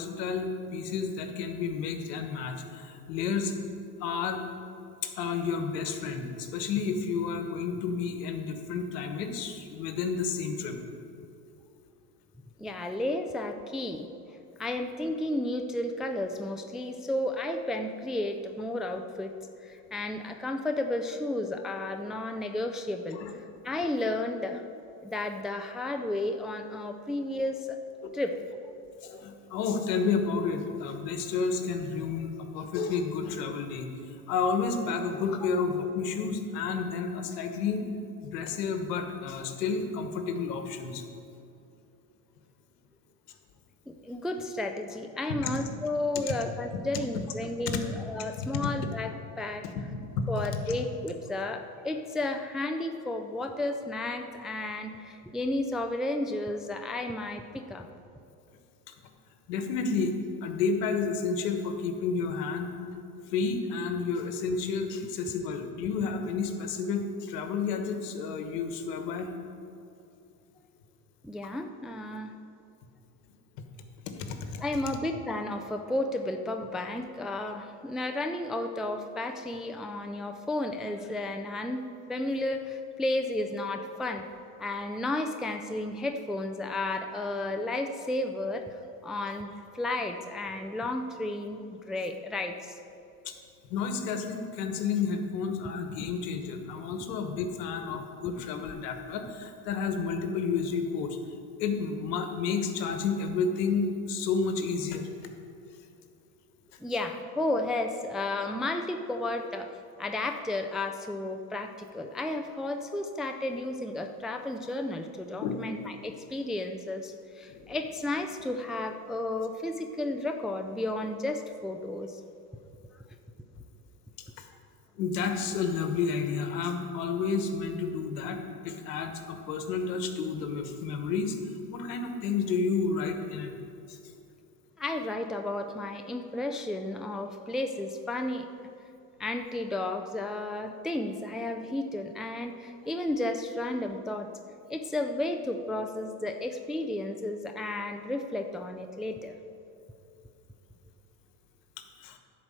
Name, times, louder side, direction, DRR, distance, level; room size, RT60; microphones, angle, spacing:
voice 1, 0.0-3.6 4.0-4.4 5.0-10.8 23.1-23.3 28.0-28.1 29.0-33.9 34.3-37.8 38.2-41.0 45.4-45.6 46.3-46.4 47.1-47.2 47.7-47.8 48.3-48.5 50.2-50.6 59.0-59.1 59.5-60.1 60.4-62.7 63.3-69.3 74.1-74.6 93.2-93.3 93.7-101.2 101.6-105.1 115.4-115.6 117.5-117.8 124.4-124.5 125.0-131.4 131.7-133.6 133.9-134.1 152.0-152.2, left 5 dB, 80° left, 6 dB, 1.3 m, -31 dB
voice 2, 12.6-14.1 14.6-19.3 19.6-23.2 23.6-24.6 25.0-27.8 28.1-28.4 35.4-35.5 43.9-49.6 50.3-57.9 71.2-72.3 74.6-81.8 82.1-84.2 84.6-89.5 89.7-92.8 97.9-98.0 106.8-122.2 123.1-123.2 134.8-138.5 139.2-144.3 144.7-149.4, left 2 dB, ahead, 5 dB, 0.3 m, -33 dB
11.0 x 4.8 x 7.6 m, 2.6 s
hypercardioid pair, 90°, 48 cm